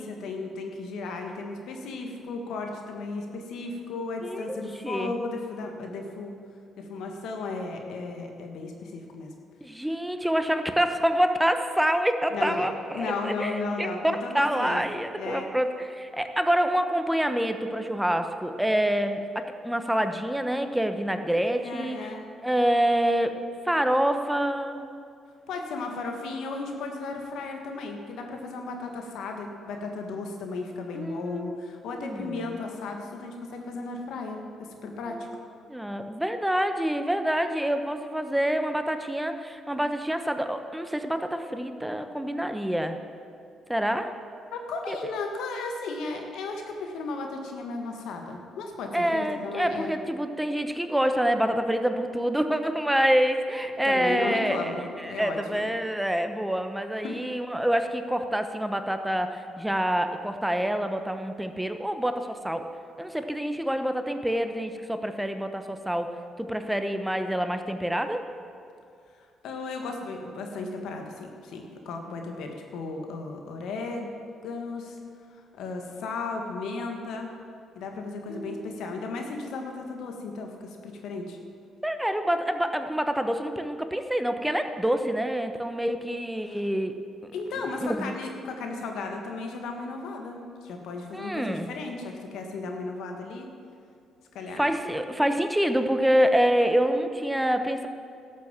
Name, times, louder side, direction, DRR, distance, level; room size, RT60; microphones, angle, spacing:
voice 1, 0.0-6.4 6.8-9.3 9.7-9.9 12.3-12.6 12.9-14.8 15.1-15.5 21.6-22.2 25.5-35.2 44.5-49.9 53.8-55.6 57.0-57.2 69.4-74.1 74.4-75.0 75.3-77.3 77.7-81.4 86.5-86.7 87.3-93.5 94.3-94.7, left 3 dB, 75° left, 3 dB, 1.6 m, -35 dB
voice 2, 4.2-4.6 4.8-5.1 9.6-22.1 22.4-23.4 23.6-24.9 30.9-31.6 32.0-32.4 35.1-35.4 35.7-43.0 43.7-44.2 44.9-45.0 48.9-62.7 63.0-66.1 66.4-68.2 78.3-78.8 81.8-86.9 87.2-87.3 87.8-88.1 91.1-91.7 94.6-97.9, equal, 5° right, 8 dB, 0.9 m, -27 dB
12.5 x 7.4 x 7.4 m, 2.4 s
supercardioid pair, 55°, 0 cm